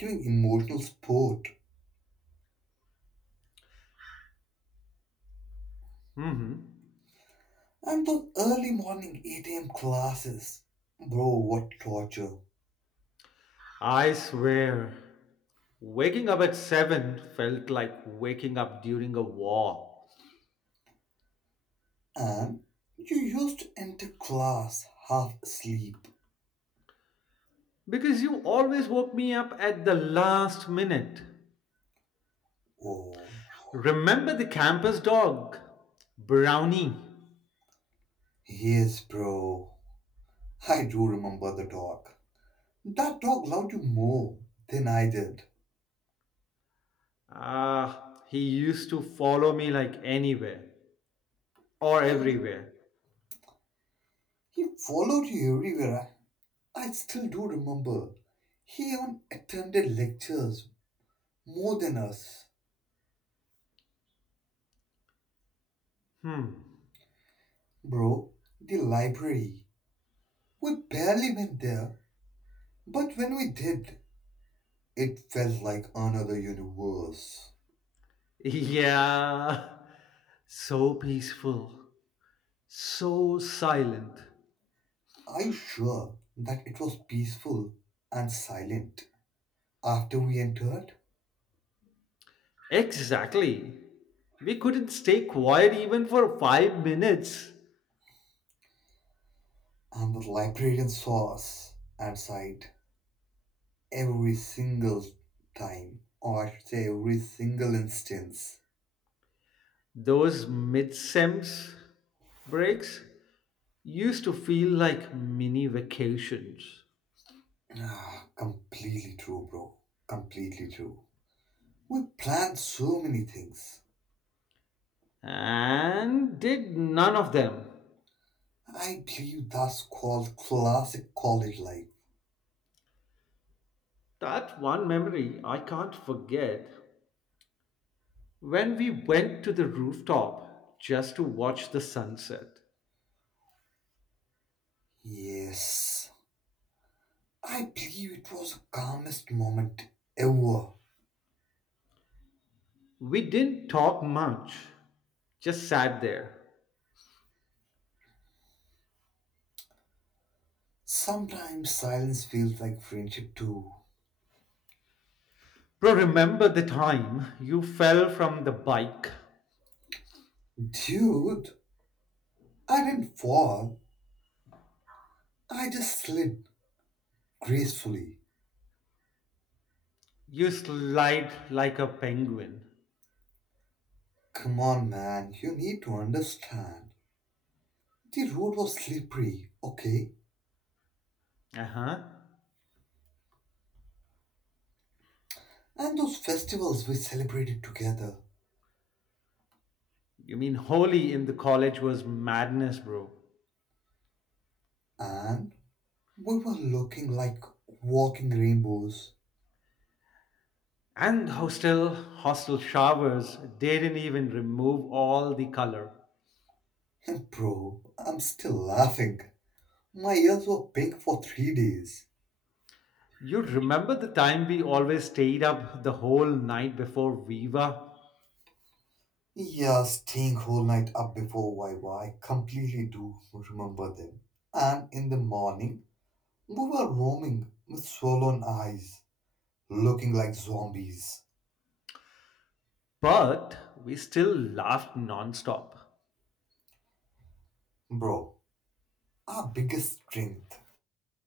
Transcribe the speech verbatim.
giving emotional support. Mm-hmm. And those early morning eight a m classes, bro, what torture. I swear, waking up at seven felt like waking up during a war. And you used to enter class half asleep. Because you always woke me up at the last minute. Oh, Remember the campus dog? Brownie. yes, bro. I do remember the dog. That dog loved you more than I did. Ah, he used to follow me like anywhere or everywhere. He followed you everywhere. I still do remember. He even attended lectures more than us. Hmm. Bro, the library. We barely went there, but when we did, it felt like another universe. Yeah. So peaceful. So silent. Are you sure that it was peaceful and silent after we entered? Exactly. We couldn't stay quiet even for five minutes. And the librarian saw us and sighed every single time, or I should say every single instance. Those mid-sems breaks used to feel like mini vacations. Ah, completely true, bro. Completely true. We planned so many things. And did none of them. I believe that's called classic college life. That one memory I can't forget when we went to the rooftop just to watch the sunset. Yes, I believe it was the calmest moment ever. We didn't talk much, just sat there. Sometimes silence feels like friendship too. Bro, remember the time you fell from the bike? Dude, I didn't fall, I just slid gracefully. You slide like a penguin. Come on, man, you need to understand. The road was slippery, okay? Uh huh. And those festivals we celebrated together. You mean Holi in the college was madness, bro. And we were looking like walking rainbows. And hostel hostel showers didn't even remove all the color. And bro, I'm still laughing. My ears were pink for three days. You remember the time we always stayed up the whole night before Viva? Yeah, staying whole night up before Viva, I completely do remember them. And in the morning, we were roaming with swollen eyes, looking like zombies. But we still laughed non-stop. Bro, our biggest strength.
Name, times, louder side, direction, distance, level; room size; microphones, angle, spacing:
voice 1, 0.0-1.4 4.0-4.2 7.8-10.6 11.0-12.3 13.6-13.9 22.1-22.6 23.0-25.9 32.8-33.8 38.5-39.7 40.6-42.0 42.8-44.3 44.7-45.3 52.1-52.4 54.6-56.1 56.7-58.1 58.7-60.6 61.5-62.4 67.8-68.2 68.6-69.6 70.6-71.9 72.9-73.9 75.0-77.5 85.3-87.7 88.1-88.9 89.8-90.8 92.6-92.8 94.4-94.5 99.9-101.7 102.0-102.5 103.9-105.1 105.5-105.9 106.2-108.5 112.4-112.5 117.7-119.7 120.1-120.9 121.9-123.8 128.7-131.8 145.0-146.1 147.4-149.7 150.2-150.7 160.9-163.8 170.6-171.5 172.7-173.7 174.9-175.1 175.5-176.3 177.4-178.1 184.3-186.8 188.1-190.1 195.4-198.2 205.0-205.5 206.2-207.3 207.8-209.1 217.0-219.2 219.9-222.0 229.4-234.2 234.5-235.8 236.5-239.0 239.7-241.2 247.9-248.3 249.3-250.4, right 2 dB, 35° right, 1.5 m, -30 dB
voice 2, 6.2-6.7 13.8-15.1 15.8-19.9 27.9-31.3 33.7-35.7 36.2-37.2 47.3-50.7 51.8-52.6 66.2-66.6 78.4-79.9 80.5-81.8 82.7-84.3 92.7-93.9 94.4-97.5 109.9-111.8 112.5-113.1 113.8-116.8 125.2-127.8 134.2-136.8 138.4-142.4 153.0-154.7 155.4-156.4 165.8-169.2 180.3-182.6 191.5-192.2 200.3-203.1 211.0-215.9 223.2-228.0 243.0-245.7, left 7 dB, 55° left, 0.6 m, -27 dB
2.6 x 2.6 x 2.9 m
cardioid pair, 105°, 0 cm